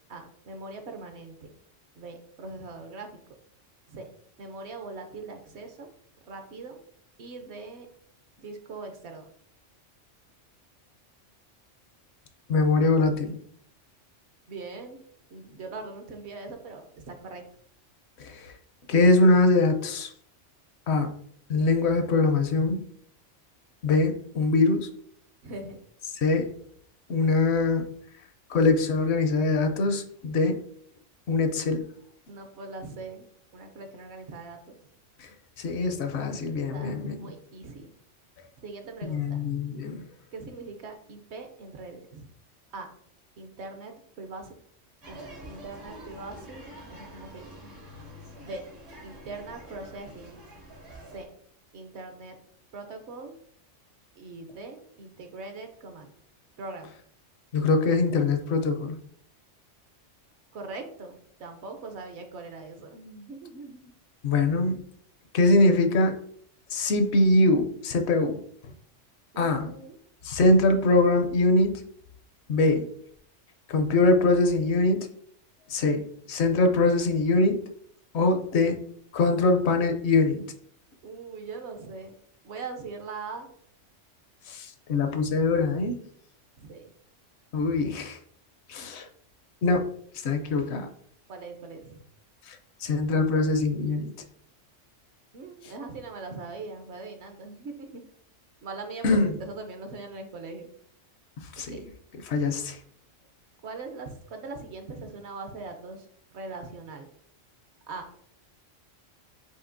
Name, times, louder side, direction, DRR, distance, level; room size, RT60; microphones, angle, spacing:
voice 1, 0.1-1.5 2.0-3.1 3.9-4.1 4.4-5.9 6.2-6.8 7.2-7.9 8.4-9.2 14.5-15.0 15.3-17.4 25.4-25.8 32.3-33.3 33.5-34.8 36.7-37.9 38.6-39.4 40.3-42.3 42.7-42.9 43.4-44.6 45.1-47.8 48.4-48.6 49.0-50.3 51.1-51.3 51.7-52.4 52.7-53.3 54.2-56.1 56.6-56.9 60.5-63.9 69.3-70.0 81.0-82.1 82.4-83.5 86.6-86.9 91.3-92.0 95.3-98.0 98.6-100.7 101.7-101.8 103.6-106.0 106.3-107.1 107.9-108.1, right 3 dB, 65° right, 5 dB, 0.9 m, -41 dB
voice 2, 12.5-13.3 18.2-18.5 18.9-20.1 20.9-21.1 21.5-22.8 23.8-24.9 26.2-26.5 27.1-27.9 28.5-30.6 31.3-31.8 35.6-37.3 39.0-40.0 57.5-59.0 64.2-64.8 65.3-66.2 66.7-68.4 69.4-69.7 70.2-71.8 72.5-72.9 73.7-75.1 75.7-77.6 78.1-78.8 79.1-80.4 84.5-86.0 87.5-88.2 88.7-89.1 89.6-89.9 90.2-90.9 92.5-92.6 92.8-94.1 99.0-99.3 101.6-101.8 102.2-102.8, left 2 dB, 65° left, 6 dB, 0.8 m, -23 dB
sound 1, 45.0-51.2, right 1 dB, 85° right, 2.1 m, -46 dB
6.9 x 2.7 x 2.5 m, 0.62 s
omnidirectional pair, 1.3 m